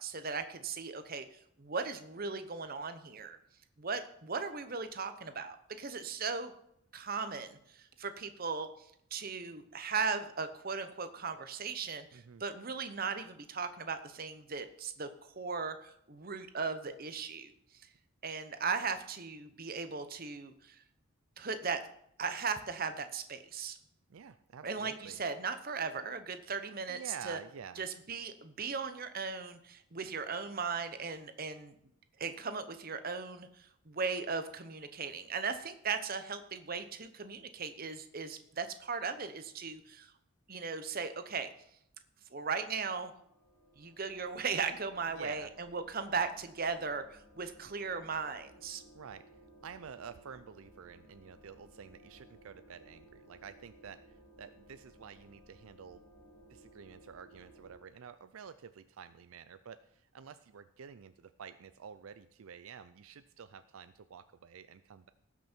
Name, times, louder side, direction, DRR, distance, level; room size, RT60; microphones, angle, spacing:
voice 1, 0.0-3.4 3.8-6.5 6.9-15.1 15.4-17.5 18.2-20.8 21.4-21.8 22.2-23.8 24.6-27.4 27.8-31.8 32.2-40.1 40.5-41.5 42.3-43.1 43.8-48.8, right 5 dB, 40° right, 10 dB, 0.8 m, -37 dB
voice 2, 12.1-12.4 24.1-25.2 26.7-27.8 45.1-45.5 48.9-49.2 49.6-56.0 56.5-65.1, right 7 dB, 75° right, 12 dB, 0.4 m, -50 dB
sound 1, 43.1-57.8, right 1 dB, 20° left, 2.6 m, -59 dB
18.5 x 6.1 x 4.4 m, 0.74 s
head